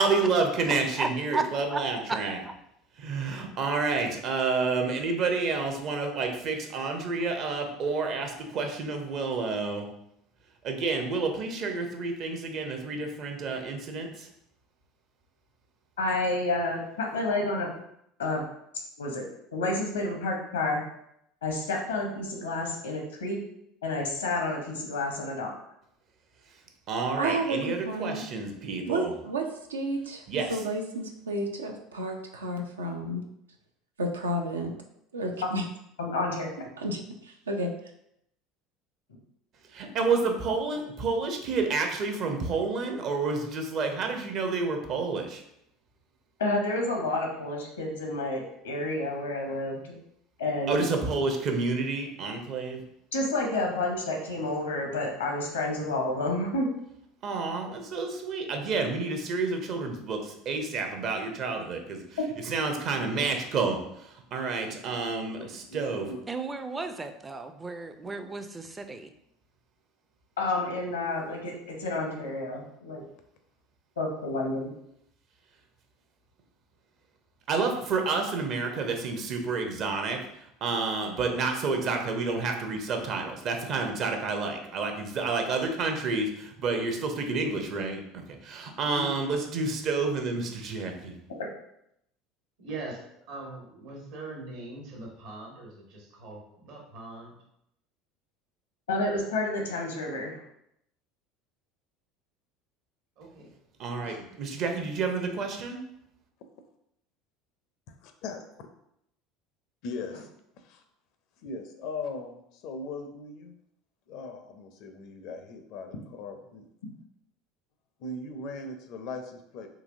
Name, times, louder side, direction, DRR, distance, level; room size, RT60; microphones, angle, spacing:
voice 1, 0.0-2.4 3.0-9.9 10.6-14.3 26.9-29.1 30.3-30.6 39.7-45.4 50.7-52.8 57.2-62.0 62.4-66.1 77.5-80.2 80.6-91.1 103.8-105.8, right 4 dB, 50° right, 4 dB, 0.7 m, -29 dB
voice 2, 16.0-17.7 18.2-18.4 19.0-19.2 19.5-20.8 21.4-23.4 23.8-25.5 36.0-36.5 46.4-50.0 50.4-50.8 53.1-56.7 70.4-73.0 74.0-74.7 98.9-100.4 104.0-104.2 116.8-116.9, left 2 dB, 80° left, 1 dB, 0.8 m, -30 dB
voice 3, 27.2-27.6 27.9-28.2 28.9-33.2 34.0-34.7 35.1-35.6 36.8-37.7, right 1 dB, 85° right, 3 dB, 0.4 m, -31 dB
voice 4, 65.4-66.2 107.9-108.4 109.8-110.3 110.6-110.8 111.4-113.5 114.1-116.7 118.0-119.7, left 3 dB, 60° left, 6 dB, 0.5 m, -39 dB
voice 5, 66.3-69.1, right 3 dB, 20° right, 8 dB, 0.4 m, -34 dB
voice 6, 92.6-97.4 103.2-103.5, right 3 dB, 65° right, -1 dB, 1.2 m, -42 dB
4.0 x 2.7 x 2.6 m, 0.77 s
hypercardioid pair, 70°, 0 cm